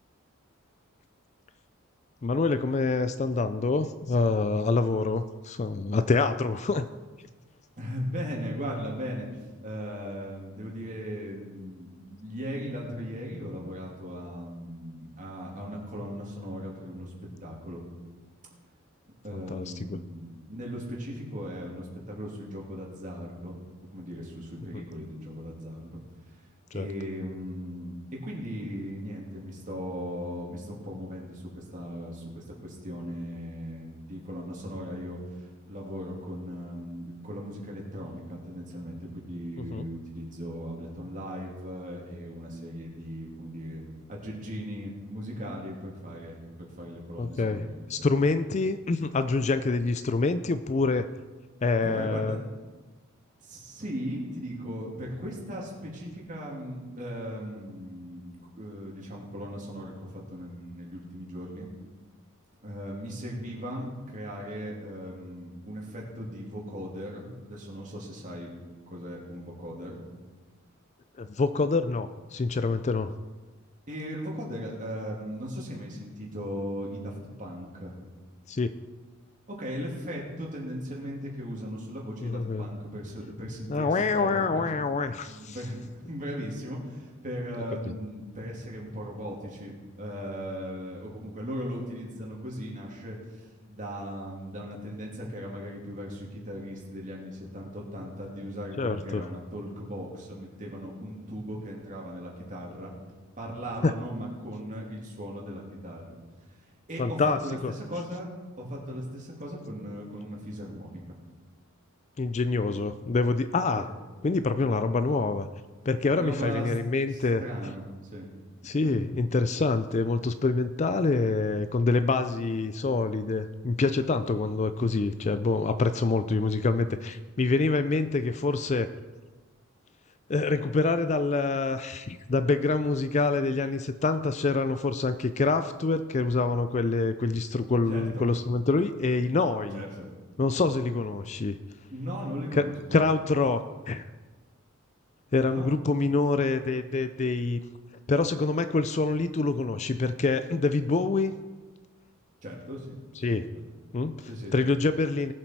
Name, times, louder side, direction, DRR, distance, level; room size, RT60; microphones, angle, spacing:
voice 1, 2.2-6.9 19.3-19.7 24.7-24.8 26.7-26.9 39.6-39.9 47.2-51.1 51.6-52.4 71.2-73.1 78.5-78.7 82.2-82.7 83.7-85.6 87.9-88.0 98.8-99.2 103.8-103.9 107.0-107.7 112.2-113.9 114.2-115.5 115.9-117.4 118.6-128.9 130.3-139.8 140.4-141.6 142.5-142.6 142.9-143.6 143.9-144.0 145.3-147.6 148.1-151.3 153.2-153.5 153.9-155.3, left 3 dB, 35° left, 11 dB, 0.4 m, -26 dB
voice 2, 7.8-9.3 9.6-17.1 17.4-17.8 19.2-23.6 23.9-26.0 26.7-28.0 28.2-43.8 44.1-47.8 51.8-52.4 53.4-61.7 62.6-68.5 68.9-70.0 73.9-77.9 79.5-84.6 85.2-102.9 103.4-106.2 106.9-108.3 108.6-111.0 113.8-113.9 116.1-116.7 117.1-118.2 118.8-119.0 137.9-138.1 139.7-140.0 141.9-143.0 145.4-145.7 152.4-153.0 153.5-153.6 154.2-154.5, equal, 35° right, -2 dB, 3.0 m, -38 dB
19.0 x 7.6 x 4.6 m, 1.3 s
head